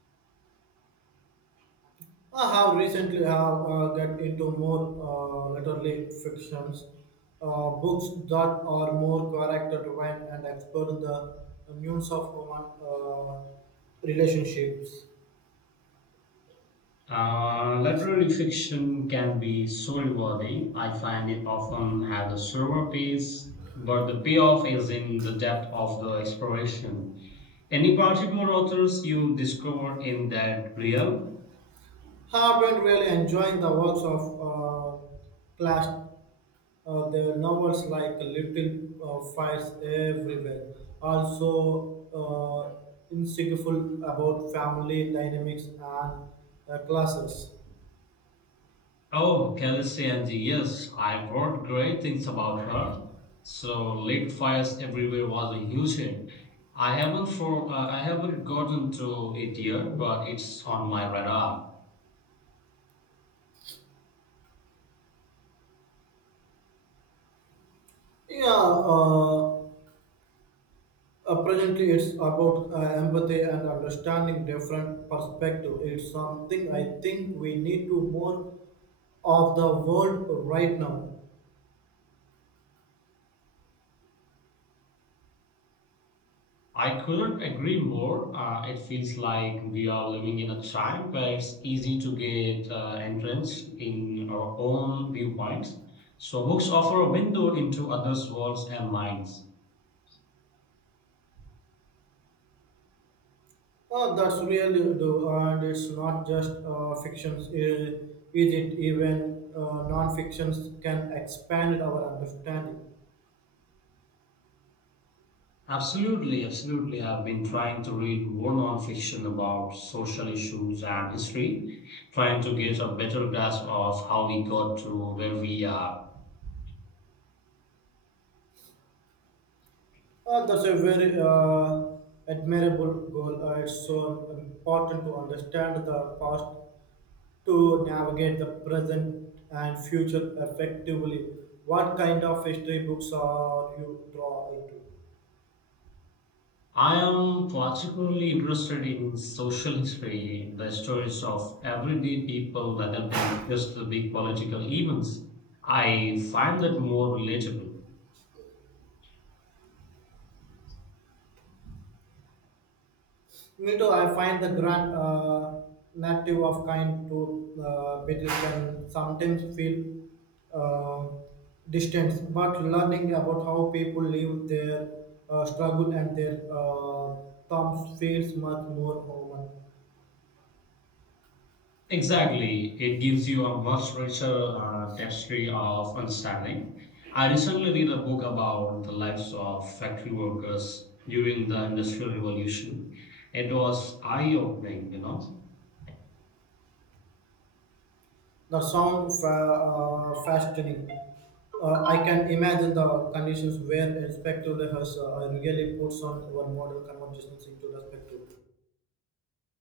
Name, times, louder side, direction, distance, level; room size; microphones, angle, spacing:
voice 1, 2.3-6.8 7.4-11.3 11.7-13.4 14.0-15.0 23.7-23.8 25.2-25.3 32.0-35.0 35.6-36.0 36.9-40.7 41.0-42.7 43.1-46.2 46.7-47.5 59.3-59.7 63.6-63.8 68.3-69.6 71.2-78.4 79.2-81.1 103.9-112.8 130.3-132.0 132.3-136.6 137.5-139.1 139.5-141.3 141.7-144.8 153.1-153.5 158.3-158.5 161.7-161.8 163.3-165.6 165.9-169.9 170.5-171.2 171.7-175.0 175.3-177.2 177.5-179.5 187.0-187.2 198.5-201.1 201.5-208.2, right 5 dB, 70° right, 0.6 m, -27 dB
voice 2, 17.1-23.4 23.7-27.4 27.7-31.2 49.1-53.0 53.4-56.4 56.7-61.6 86.7-95.7 96.2-99.4 115.7-126.0 146.7-155.2 155.6-157.7 181.9-186.7 187.0-195.3, left 3 dB, 35° left, 0.9 m, -28 dB
4.2 x 2.3 x 2.3 m
cardioid pair, 90°, 30 cm